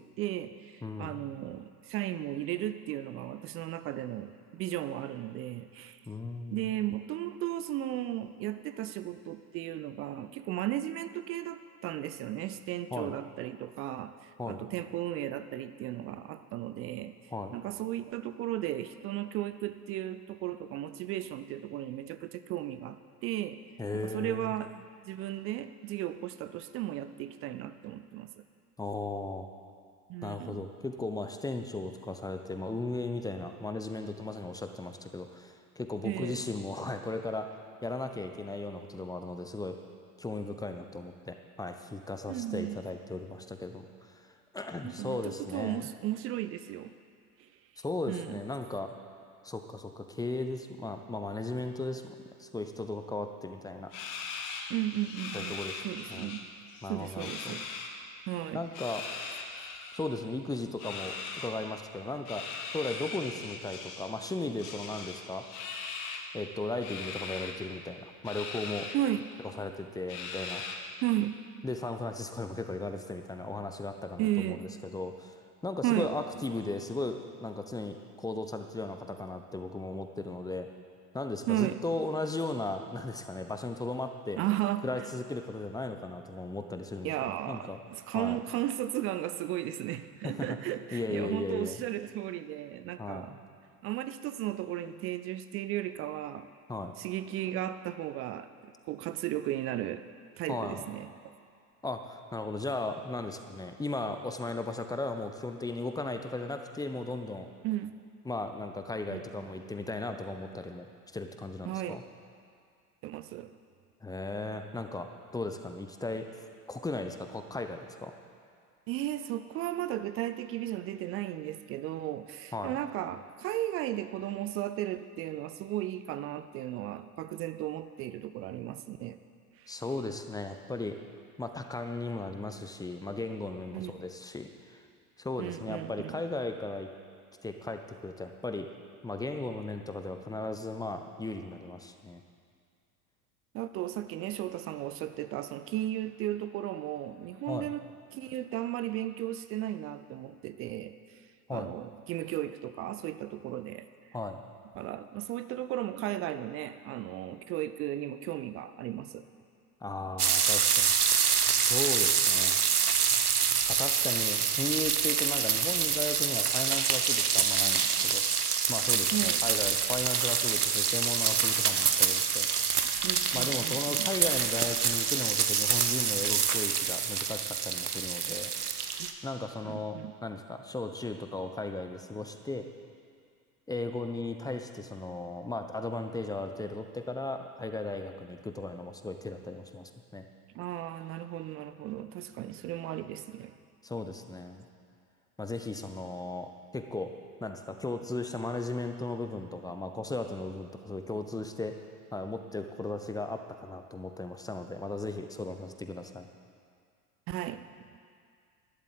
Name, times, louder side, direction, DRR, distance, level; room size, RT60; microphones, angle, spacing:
voice 1, 0.0-6.0 6.5-17.2 17.5-23.6 23.9-28.3 30.1-30.7 36.0-36.4 42.3-42.8 44.8-46.9 47.4-47.5 48.1-48.4 54.7-56.4 56.9-57.7 58.3-58.6 68.9-69.3 71.0-71.4 74.2-74.6 75.8-76.1 81.5-81.8 84.4-85.1 87.0-93.3 93.8-96.5 97.0-100.0 100.4-101.1 107.6-108.0 109.1-109.2 111.6-112.0 113.0-113.5 118.9-129.2 129.6-129.7 133.7-133.9 135.4-136.2 143.5-151.2 151.5-153.9 154.7-159.2 169.1-169.4 173.0-174.1 179.0-179.1 179.6-180.2 190.5-193.6 207.3-207.7, right 13 dB, 30° right, 12 dB, 0.6 m, -35 dB
voice 2, 0.8-1.2 6.1-6.6 12.9-13.2 14.4-14.7 17.3-17.6 23.8-24.5 28.8-29.5 30.2-37.5 37.8-39.8 40.2-45.9 47.8-48.9 49.4-53.9 55.3-55.8 56.1-56.3 56.8-57.6 58.5-59.0 59.9-65.6 66.3-68.9 69.6-70.6 71.6-80.7 81.1-84.4 84.8-87.8 88.1-88.4 90.2-90.6 90.9-91.8 93.0-93.4 96.7-96.9 100.5-100.8 101.8-107.5 108.2-110.9 111.1-112.0 114.0-118.1 122.5-122.8 129.7-131.0 131.4-134.8 135.2-136.9 137.4-138.7 139.0-142.2 147.5-147.7 151.5-151.7 154.1-154.4 159.8-160.9 161.6-162.6 163.7-168.2 168.7-172.5 173.3-178.5 179.2-182.7 183.7-190.3 193.8-194.7 195.4-197.1 197.4-201.7 202.1-206.3, left 2 dB, 10° left, 6 dB, 0.9 m, -36 dB
sound 1, 53.9-56.4 56.7-57.9 58.6-60.0 60.8-61.5 62.3-64.1 64.6-66.3 66.8-67.5 68.2-69.0 69.4-69.5 70.1-71.0, left 5 dB, 50° left, 1.8 m, -40 dB
sound 2, 160.2-179.1, right 7 dB, 75° right, 1.1 m, -26 dB
12.5 x 11.5 x 7.8 m, 2.2 s
figure-of-eight pair, 75°, 46 cm